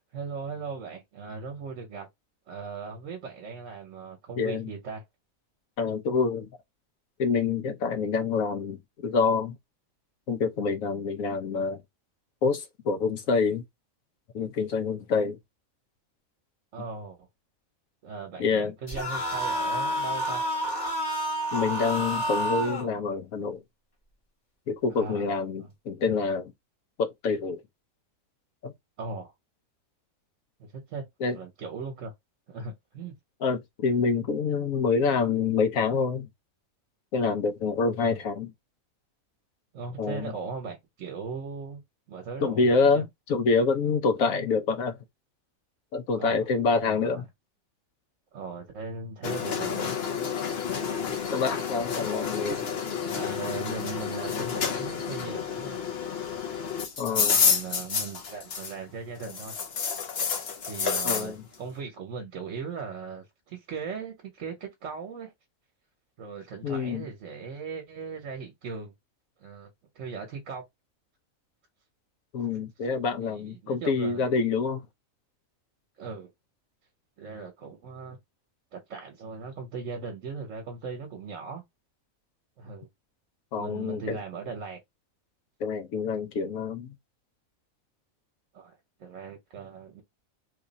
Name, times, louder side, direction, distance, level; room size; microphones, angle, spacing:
voice 1, 0.1-2.1 2.5-5.0 16.7-17.3 18.0-20.4 24.9-25.4 29.0-29.3 30.6-32.1 32.5-33.1 38.0-38.2 39.7-41.8 42.1-43.0 46.2-46.5 46.9-47.2 48.3-50.0 53.1-55.9 57.0-59.6 60.6-65.3 66.2-68.9 69.4-69.7 69.9-70.7 73.0-74.3 76.0-76.3 77.2-78.2 78.7-81.6 82.6-82.9 83.6-84.8 88.5-90.0, right 5 dB, 65° right, 1.2 m, -38 dB
voice 2, 4.4-4.7 5.8-6.5 7.2-9.6 10.3-11.8 12.4-13.6 14.3-15.4 18.4-18.7 21.5-23.6 24.7-26.5 27.0-27.6 28.6-28.7 31.2-31.4 33.4-36.3 37.1-38.5 40.0-40.3 42.4-45.0 45.9-47.2 51.3-52.7 57.0-57.4 61.0-61.4 66.6-67.1 72.3-74.9 83.5-84.2 85.6-86.9, left 4 dB, 80° left, 1.1 m, -27 dB
sound 1, 18.9-22.9, equal, 35° left, 1.3 m, -29 dB
sound 2, 49.2-58.9 59.2-61.3, left 6 dB, 55° left, 0.9 m, -29 dB
3.3 x 2.4 x 3.9 m
omnidirectional pair, 1.4 m